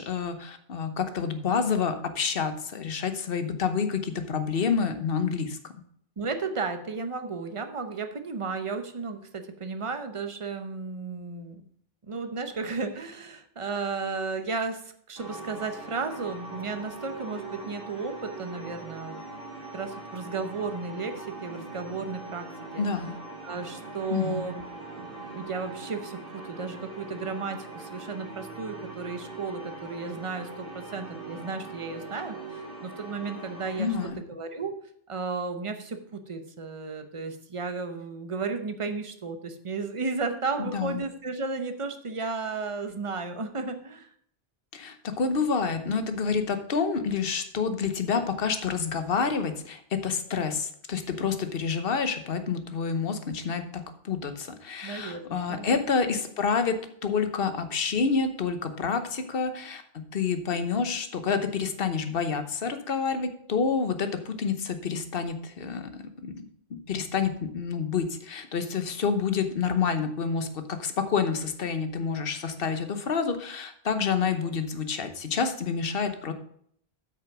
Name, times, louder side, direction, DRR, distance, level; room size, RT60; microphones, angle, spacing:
voice 1, 0.0-5.6 22.8-23.1 24.1-24.4 33.8-34.2 40.6-41.0 44.7-56.8 57.0-66.4 66.7-76.3, left 5 dB, 65° left, 9 dB, 1.2 m, -28 dB
voice 2, 6.2-11.6 12.1-19.2 19.7-22.8 23.4-34.8 35.1-44.1 54.8-55.7, right 4 dB, 35° right, 8 dB, 0.9 m, -34 dB
sound 1, 15.2-34.1, right 3 dB, 60° right, 2.2 m, -41 dB
8.7 x 6.3 x 6.0 m, 0.64 s
omnidirectional pair, 1.1 m